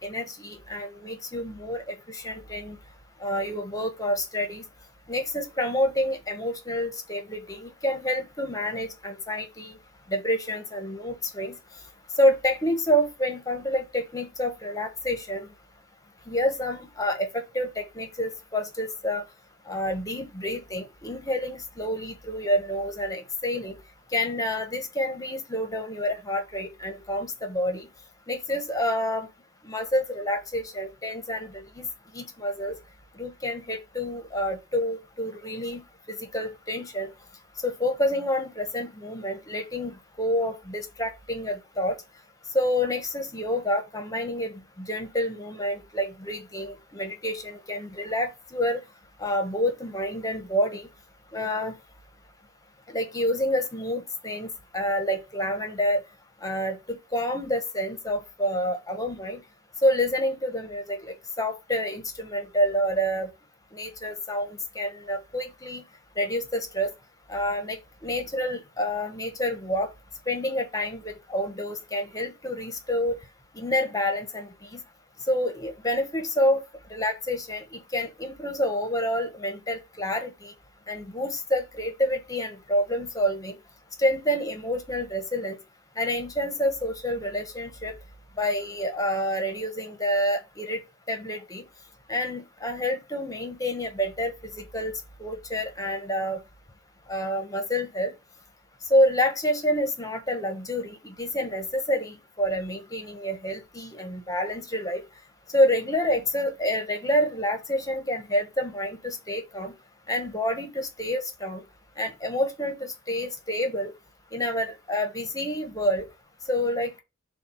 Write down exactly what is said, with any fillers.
energy and makes you more efficient in uh, your work or studies. Next is promoting emotional stability. It can help to manage anxiety, depressions, and mood swings. So techniques of when come to like techniques of relaxation, here some uh, effective techniques is first is uh, uh, deep breathing, inhaling slowly through your nose and exhaling. Can uh, this can be slow down your heart rate and calms the body. Next is uh, muscles relaxation, tense and release each muscles group can head to uh, toe to relieve physical tension. So focusing on present movement, letting go of distracting uh, thoughts. So next is yoga, combining a gentle movement like breathing, meditation can relax your uh, both mind and body. Uh, like using a smooth scents uh, like lavender uh, to calm the sense of uh, our mind. So listening to the music like soft uh, instrumental or uh, nature sounds can uh, quickly reduce the stress. Uh, like natural uh, nature walk, spending a time with outdoors can help to restore inner balance and peace. So i- benefits of relaxation, it can improve the overall mental clarity and boosts the creativity and problem solving, strengthen emotional resilience, and enhance the social relationship by uh, reducing the irritability and uh, help to maintain a better physical posture and uh, uh, muscle health. So relaxation is not a luxury, it is a necessary for a maintaining a healthy and balanced life. So regular exer- uh, regular relaxation can help the mind to stay calm and body to stay strong and emotional to stay stable in our uh, busy world. So like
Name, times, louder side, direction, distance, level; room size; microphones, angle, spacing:
voice 1, 0.0-2.8 3.2-4.6 5.1-9.8 10.1-11.6 12.2-15.5 16.3-19.2 19.7-23.8 24.1-27.9 28.3-29.3 29.6-31.9 32.1-32.7 33.2-35.8 36.1-37.1 37.6-41.9 42.5-48.8 49.2-50.9 51.3-51.7 52.9-54.5 54.7-56.0 56.4-59.4 59.8-63.3 63.7-65.8 66.2-66.9 67.3-67.8 68.0-69.9 70.3-73.1 73.5-74.8 75.3-76.6 76.9-80.5 80.9-83.6 84.0-85.6 86.0-87.9 88.4-90.8 91.1-91.6 92.1-94.3 94.7-94.9 95.2-96.4 97.1-98.1 98.9-105.0 105.5-109.7 110.1-111.6 112.0-113.9 114.3-116.0 116.5-116.9, equal, 15° left, 1.2 m, -28 dB
7.1 x 2.6 x 5.6 m
head